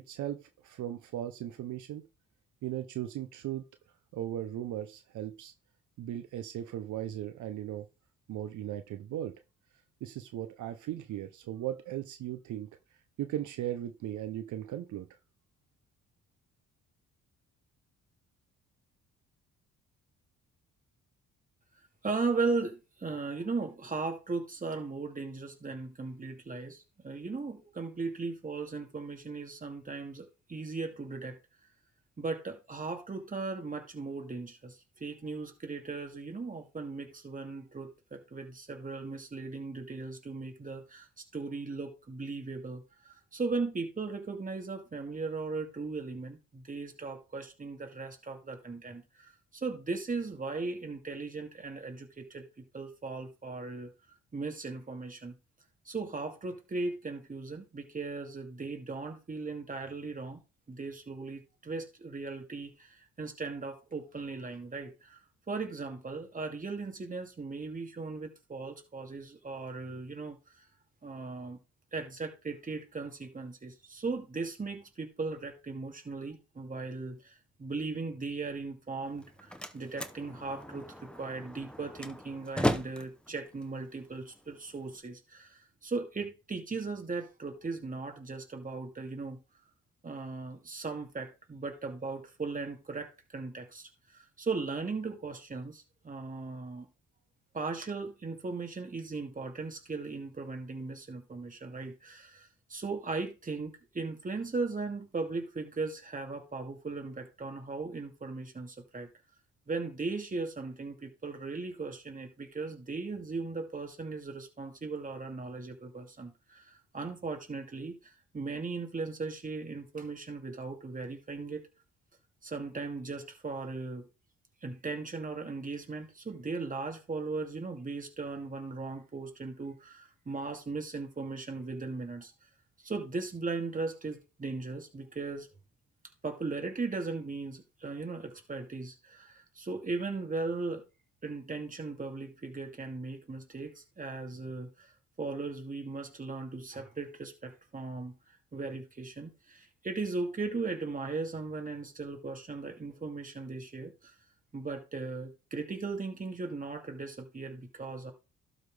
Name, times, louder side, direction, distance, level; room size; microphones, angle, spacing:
voice 1, 0.0-2.1 2.6-3.6 4.1-5.5 6.0-7.9 8.3-9.4 10.0-12.7 13.2-15.1, right 12 dB, 75° right, 0.9 m, -37 dB
voice 2, 22.0-31.4 32.2-52.5 52.7-53.9 54.3-55.3 55.9-60.4 60.7-65.2 65.5-70.7 71.0-71.6 71.9-89.4 90.0-96.9 97.5-109.1 109.7-118.0 118.3-121.7 122.4-124.1 124.6-132.3 132.8-135.5 136.2-140.8 141.2-144.9 145.2-148.1 148.5-154.1 154.5-158.1, right 3 dB, 25° right, 2.4 m, -38 dB
Slam, 79.0-85.0, left 1 dB, 5° left, 1.0 m, -37 dB
12.0 x 4.1 x 4.9 m
cardioid pair, 90°, 30 cm